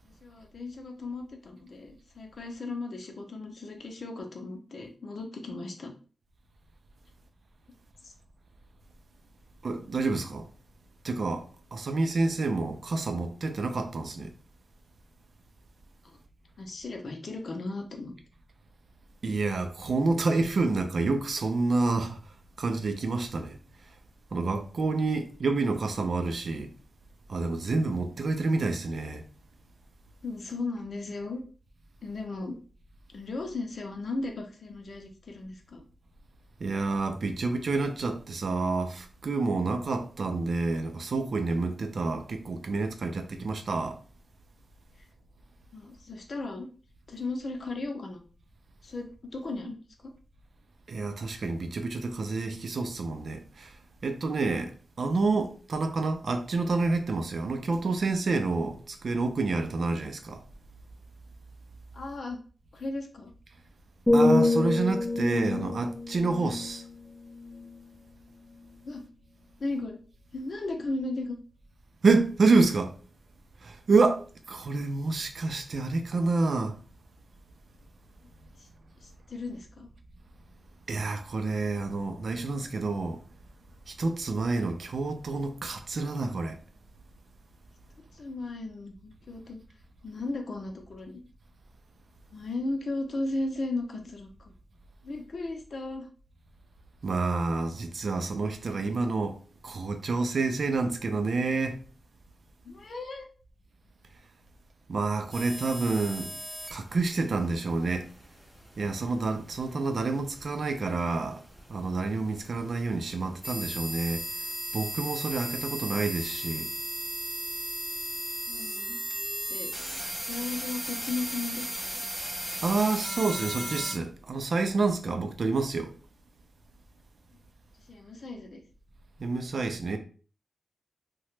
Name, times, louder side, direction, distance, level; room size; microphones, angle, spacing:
voice 1, 0.0-5.9 8.0-8.1 16.6-18.1 25.1-25.2 30.2-31.4 32.0-32.6 33.1-35.8 45.7-46.7 47.1-48.2 48.8-50.1 61.9-62.4 62.7-63.3 68.8-69.0 69.6-70.0 70.3-71.4 78.6-78.7 79.0-79.9 88.1-89.6 90.0-91.2 92.3-94.5 95.0-96.1 102.6-103.3 118.5-119.0 119.5-119.7 120.3-122.0 127.9-128.6, left 2 dB, 55° left, 0.6 m, -36 dB
voice 2, 9.6-10.5 11.0-11.4 11.7-14.3 19.2-22.2 22.6-23.6 24.3-26.7 27.3-29.2 36.6-44.0 50.9-53.7 54.0-54.7 55.0-60.4 64.1-66.8 72.0-72.9 73.6-76.8 80.9-83.2 83.9-86.6 97.0-99.3 99.6-101.8 104.9-106.3 106.7-108.0 108.8-111.4 111.7-114.2 114.7-116.7 122.6-125.9 129.2-130.0, right 3 dB, 60° right, 0.4 m, -28 dB
sound 1, 64.1-68.0 68.5-68.7, left 2 dB, 10° left, 0.4 m, -27 dB
sound 2, 105.3-124.0, equal, 10° right, 0.7 m, -37 dB
2.8 x 2.2 x 3.1 m
wide cardioid pair, 140°, 0 cm